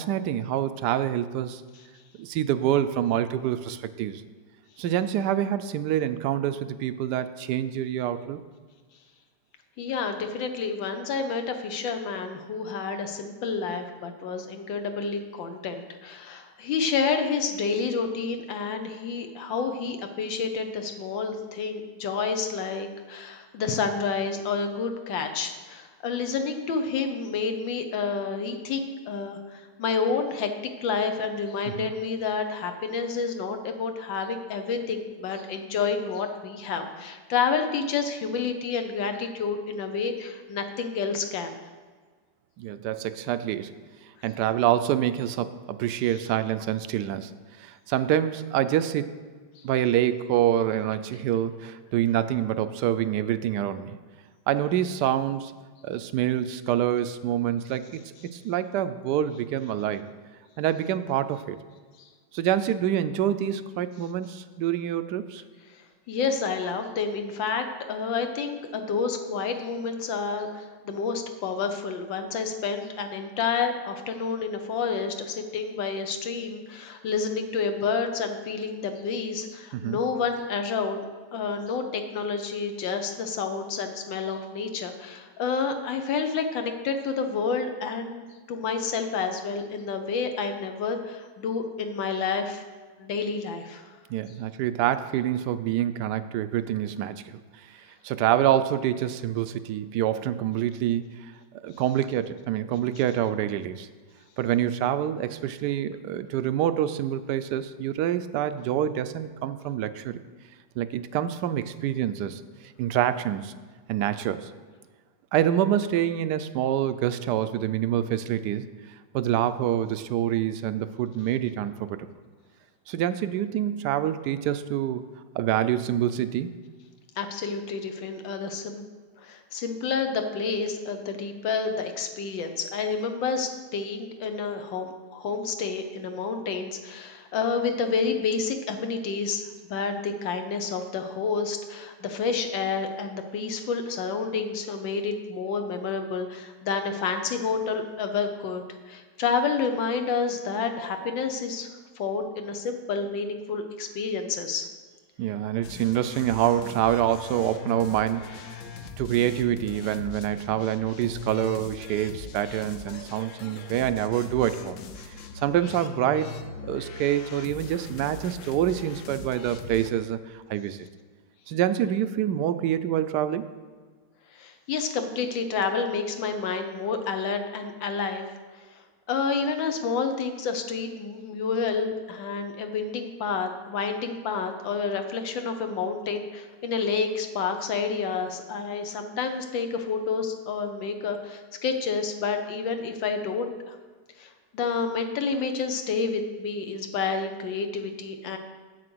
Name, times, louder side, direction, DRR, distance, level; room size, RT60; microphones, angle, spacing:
voice 1, 0.0-1.6 2.2-4.2 4.8-8.4 31.7-31.9 42.6-43.7 44.2-47.3 47.6-49.1 49.6-54.0 54.5-55.5 55.8-58.0 58.3-60.1 60.6-61.6 62.3-65.4 79.7-80.0 94.1-97.4 98.0-101.0 101.6-103.9 104.4-110.2 110.8-112.4 112.8-113.5 113.9-114.5 115.3-118.7 119.1-122.1 122.9-125.1 125.3-126.5 155.2-158.6 159.0-164.8 165.3-166.3 166.7-170.9 171.5-173.4, right 11 dB, 75° right, 12 dB, 1.1 m, -26 dB
voice 2, 9.8-30.5 30.8-41.6 49.6-49.7 62.0-62.1 65.7-65.8 66.1-81.0 81.3-92.6 93.0-93.8 127.2-128.8 129.2-151.7 152.0-154.7 174.3-178.3 179.1-193.8 194.2-198.4, left 5 dB, 85° left, 6 dB, 1.6 m, -29 dB
sound 1, 155.6-169.9, left 5 dB, 60° left, 0.8 m, -41 dB
7.9 x 7.5 x 6.2 m, 1.4 s
omnidirectional pair, 2.0 m